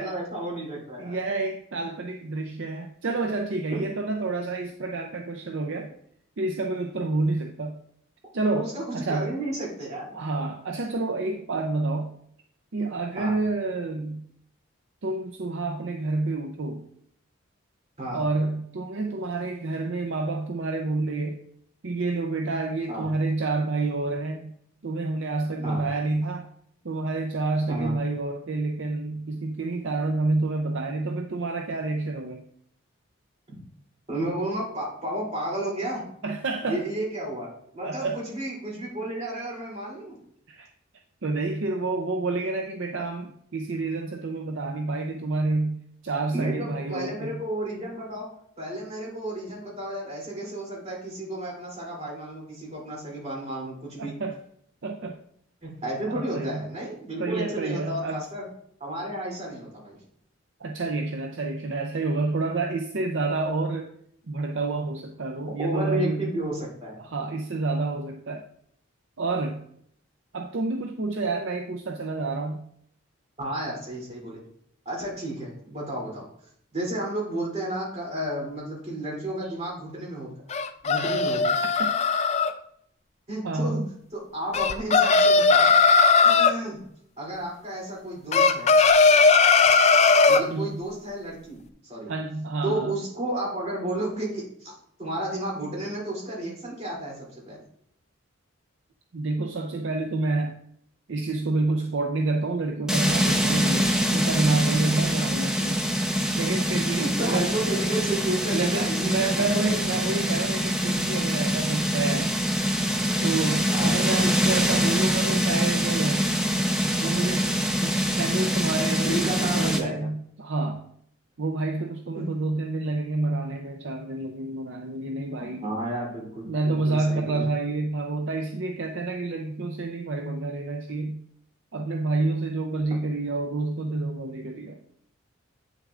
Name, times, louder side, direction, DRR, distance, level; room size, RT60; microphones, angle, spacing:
voice 1, 0.0-1.2 3.7-3.8 8.5-10.0 13.1-13.4 18.0-18.3 22.9-23.1 25.6-25.8 27.7-27.9 33.5-33.6 34.1-36.0 36.6-40.2 46.3-48.3 48.6-54.1 55.6-58.4 58.8-60.0 65.6-67.0 73.4-74.4 74.8-76.3 76.7-80.3 80.8-81.6 83.3-83.8 84.1-85.7 86.2-86.8 87.2-88.7 90.3-91.6 91.9-92.1 92.6-97.6 106.8-110.0 113.7-114.0 119.0-120.1 122.1-122.3 125.6-127.5, right 1 dB, 30° right, -4 dB, 2.9 m, -32 dB
voice 2, 1.0-5.9 6.4-7.8 8.3-8.7 8.9-9.3 10.1-12.1 12.7-14.2 15.0-16.8 18.1-21.4 21.8-24.5 24.8-26.5 26.8-32.4 36.2-36.8 37.8-38.2 40.5-40.7 41.2-47.4 54.0-54.4 54.8-55.2 56.1-56.6 57.2-58.2 60.6-63.9 64.3-66.3 67.0-68.5 69.2-69.6 70.3-72.6 81.2-81.3 81.8-82.0 83.4-83.8 90.5-90.8 92.1-92.9 99.1-100.5 101.1-105.8 106.3-107.5 108.5-112.4 113.2-116.3 117.0-120.8 121.4-125.6 126.5-131.2 131.7-134.8, right 3 dB, 60° right, 4 dB, 0.5 m, -28 dB
sound 1, 80.5-82.5 84.5-86.6 88.3-90.5, left 4 dB, 30° left, 0.3 m, -18 dB
sound 2, 102.9-119.8, equal, 5° right, 0.7 m, -24 dB
8.3 x 6.7 x 2.4 m, 0.66 s
head